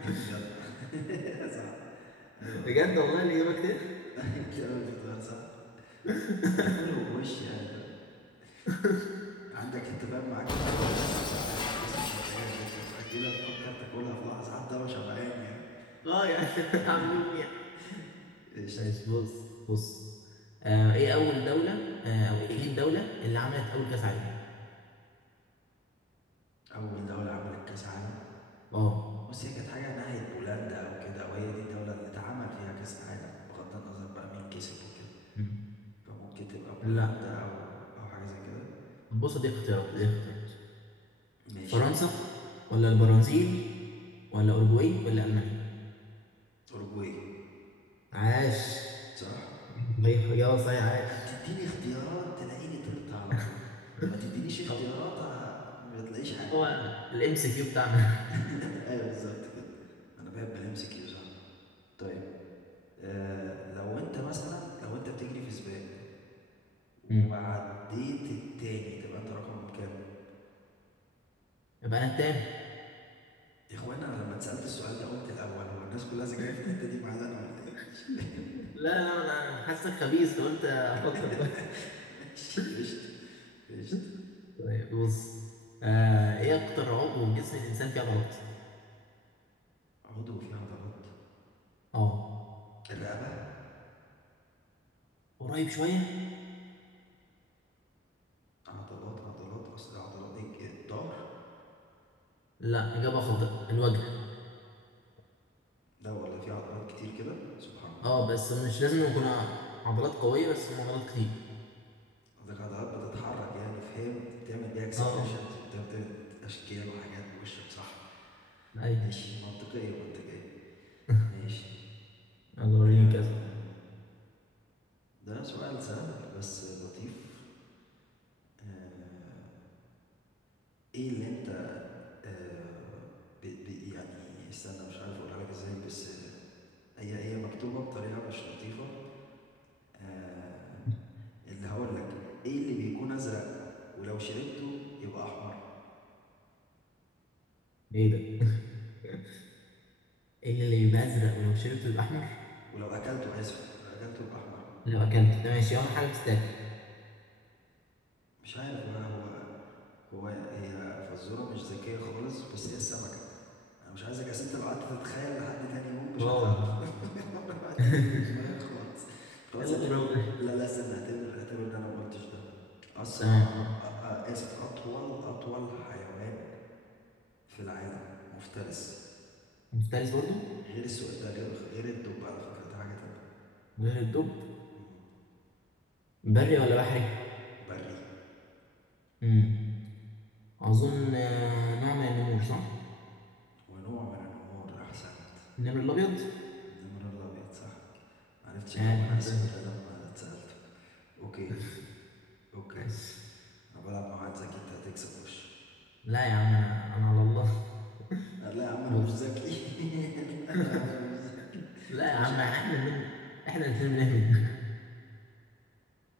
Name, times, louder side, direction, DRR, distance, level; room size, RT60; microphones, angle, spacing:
voice 1, 0.0-2.9 4.2-5.5 5.8-6.1 6.5-7.9 8.4-8.7 9.5-16.1 16.8-17.1 17.7-18.1 18.5-18.8 26.7-28.1 29.3-35.3 36.0-38.7 41.4-41.9 46.7-47.2 49.2-49.5 51.1-53.6 53.8-56.7 58.3-59.6 60.2-61.3 62.0-62.2 63.0-66.1 67.0-70.0 73.7-78.3 81.1-83.9 90.0-91.1 92.9-93.4 98.6-101.3 106.0-108.2 112.4-116.1 116.4-120.4 120.7-121.0 121.3-121.7 122.8-123.8 125.2-127.5 128.6-129.6 130.9-131.8 132.2-133.0 133.4-136.3 137.0-138.9 140.0-140.9 141.4-145.6 152.7-154.6 158.4-159.7 160.1-163.4 163.8-172.4 172.9-173.5 173.8-176.4 177.5-179.0 180.7-183.1 184.7-185.0 187.6-188.0 193.7-195.5 196.7-197.8 198.1-201.6 202.5-202.9 203.3-205.5 208.4-211.3 211.8-212.8 213.7-213.9, left 1 dB, 85° left, -4 dB, 5.4 m, -40 dB
voice 2, 2.4-3.9 6.0-6.8 8.7-9.1 16.0-17.5 17.9-18.0 18.8-19.3 19.7-20.0 20.6-24.4 28.7-29.1 35.4-35.7 36.8-37.1 39.1-40.4 41.7-42.1 42.7-43.7 44.3-45.6 48.1-48.9 49.8-51.3 53.3-53.6 54.0-54.9 56.5-58.3 67.1-67.3 71.8-72.5 76.4-76.8 77.7-78.2 78.5-81.5 82.6-82.8 83.9-84.1 84.6-85.3 85.8-88.4 91.9-92.3 95.4-96.2 102.6-104.2 108.0-111.4 115.0-115.3 117.8-117.9 118.7-119.1 121.1-121.4 122.6-123.5 140.9-141.0 147.9-148.7 149.0-149.4 150.4-152.4 154.9-156.5 166.2-166.8 167.8-168.6 169.6-170.2 173.2-173.7 179.7-180.5 183.8-184.4 186.2-187.2 189.2-189.7 190.6-192.8 195.6-196.3 198.8-199.5 201.6-201.8 202.8-203.2 206.0-207.7 208.1-208.4 208.9-209.2 210.5-210.9 211.5-213.1 213.5-214.6, left 2 dB, 65° left, 4 dB, 1.2 m, -28 dB
Cat, 10.5-13.8, left 3 dB, 25° left, 1.0 m, -34 dB
28.0 x 26.0 x 5.4 m, 2.5 s
head